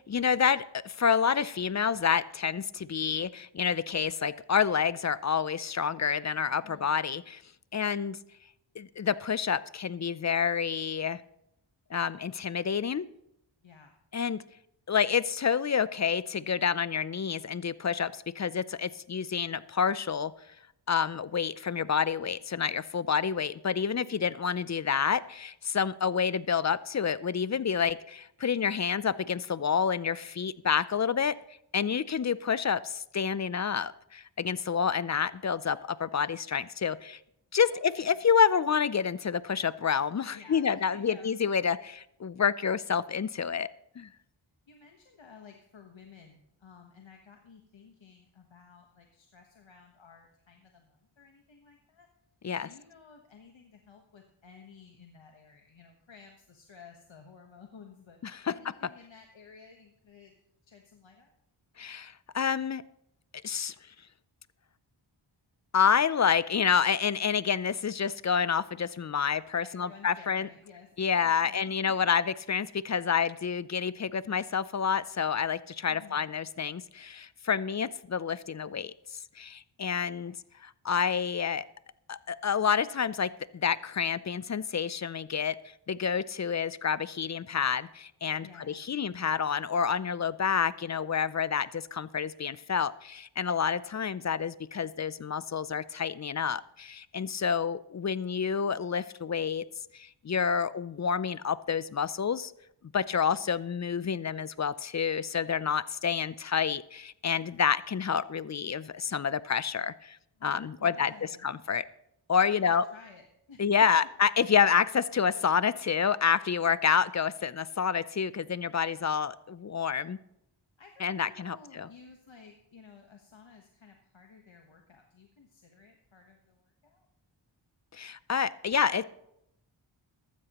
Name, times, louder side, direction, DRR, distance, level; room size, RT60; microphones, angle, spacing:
voice 1, 0.1-7.4 7.7-8.2 8.8-11.2 11.9-13.1 14.1-14.4 14.9-20.3 20.9-31.3 31.7-37.2 37.5-43.7 44.0-44.1 52.4-52.7 58.2-58.5 61.8-62.8 63.4-63.7 65.7-70.5 71.0-78.9 79.4-80.3 80.8-81.7 82.1-85.5 85.9-99.6 99.9-102.5 102.9-110.2 110.4-111.8 112.3-112.8 113.6-120.2 121.0-121.9 127.9-129.1, left 7 dB, 35° left, 18 dB, 0.4 m, -28 dB
voice 2, 6.6-7.0 13.6-14.0 37.7-38.3 40.3-41.7 44.7-52.1 52.6-58.2 58.5-61.3 69.6-71.9 75.9-76.3 80.0-80.4 88.4-89.0 110.4-111.6 112.5-113.6 120.8-127.1, left 5 dB, 65° left, 3 dB, 1.2 m, -54 dB
14.5 x 13.0 x 3.0 m, 0.80 s
cardioid pair, 45°, 49 cm